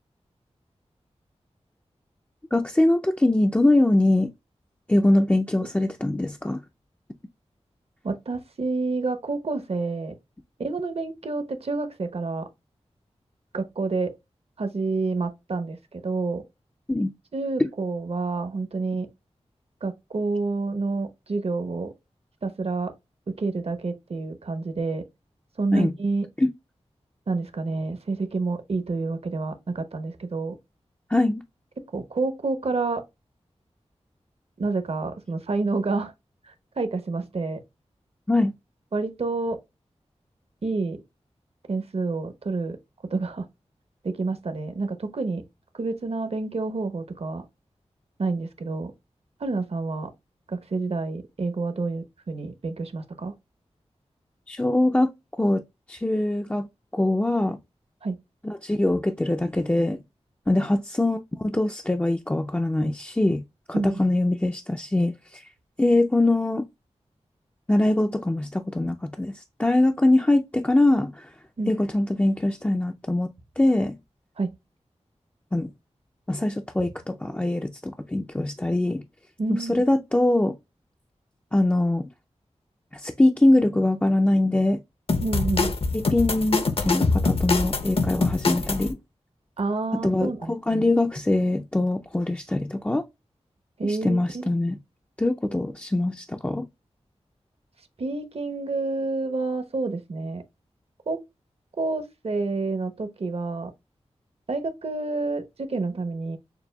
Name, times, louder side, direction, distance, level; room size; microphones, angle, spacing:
voice 1, 2.5-4.3 4.9-6.6 16.9-17.1 17.6-17.7 25.7-25.9 26.4-26.5 31.1-31.4 38.3-38.5 54.5-55.1 55.4-55.6 55.9-57.6 58.4-60.0 60.5-63.4 63.7-65.5 65.8-66.7 67.7-71.3 71.7-73.3 73.6-74.0 75.5-75.7 76.3-79.0 79.5-80.6 81.5-82.1 82.9-84.8 85.9-89.0 89.9-93.0 93.8-94.8 95.2-96.7, left 1 dB, 15° left, 0.4 m, -23 dB
voice 2, 8.0-10.2 10.6-12.5 13.5-14.1 14.6-16.4 17.3-19.1 19.8-21.9 22.4-22.9 23.3-25.0 25.6-26.3 27.3-30.5 31.9-33.0 34.6-36.1 36.4-37.6 38.9-39.6 40.6-41.0 41.7-42.8 43.1-43.5 44.0-45.4 45.8-47.4 48.2-48.9 49.4-50.1 50.5-53.3 58.0-58.2 63.7-63.9 71.6-71.7 74.4-74.5 79.4-79.7 85.2-85.7 89.6-90.9 93.8-94.5 98.0-100.4 101.1-101.2 101.8-103.7 104.5-106.4, right 3 dB, 60° right, 0.8 m, -28 dB
sound 1, 85.1-88.9, left 3 dB, 55° left, 0.7 m, -24 dB
6.7 x 2.3 x 2.2 m
wide cardioid pair, 100°, 12 cm